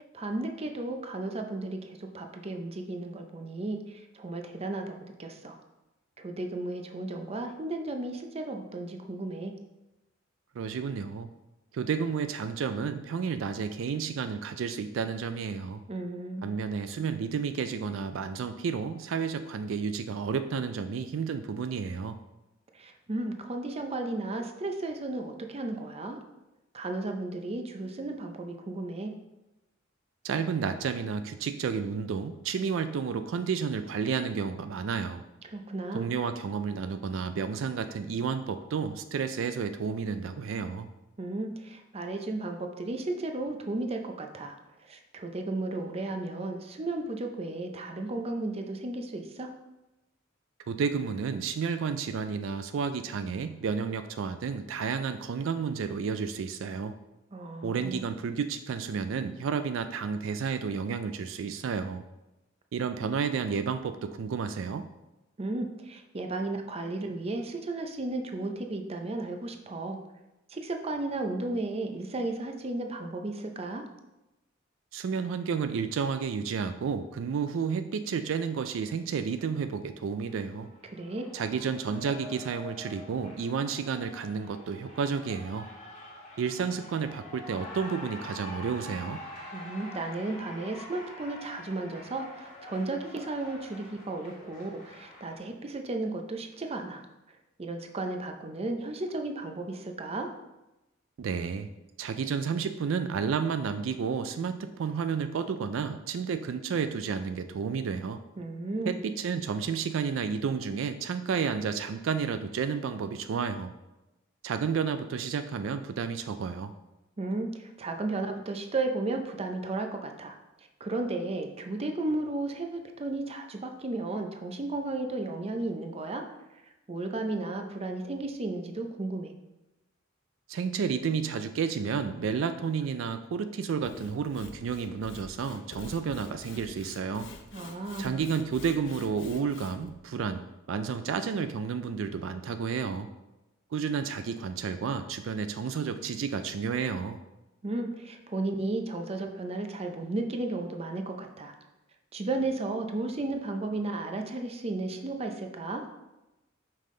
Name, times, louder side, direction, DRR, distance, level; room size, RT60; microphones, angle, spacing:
voice 1, 0.1-5.6 6.2-9.5 15.9-16.4 22.7-26.2 26.7-29.1 35.5-36.1 41.2-44.6 44.8-49.5 57.3-58.1 65.4-70.0 70.5-73.8 80.8-81.3 89.5-97.1 97.6-100.3 108.4-109.0 117.2-120.4 120.8-126.2 126.9-129.3 137.5-138.2 147.6-151.5 152.1-155.8, right 2 dB, 30° right, 5 dB, 0.6 m, -34 dB
voice 2, 10.6-11.3 11.7-15.8 16.4-22.2 30.2-35.2 35.9-40.9 50.7-57.0 57.6-62.0 62.7-64.9 74.9-80.7 81.3-85.7 86.4-89.2 101.2-101.7 102.0-108.2 108.9-113.7 114.4-116.7 130.5-137.3 138.0-140.4 140.7-143.1 143.7-147.2, right 6 dB, 75° right, 9 dB, 0.3 m, -31 dB
Cheering, 80.2-95.4, left 1 dB, 40° left, 1.5 m, -46 dB
Sawing / Wood, 133.7-139.9, left 3 dB, 65° left, 0.7 m, -48 dB
5.5 x 5.5 x 3.7 m, 0.99 s
head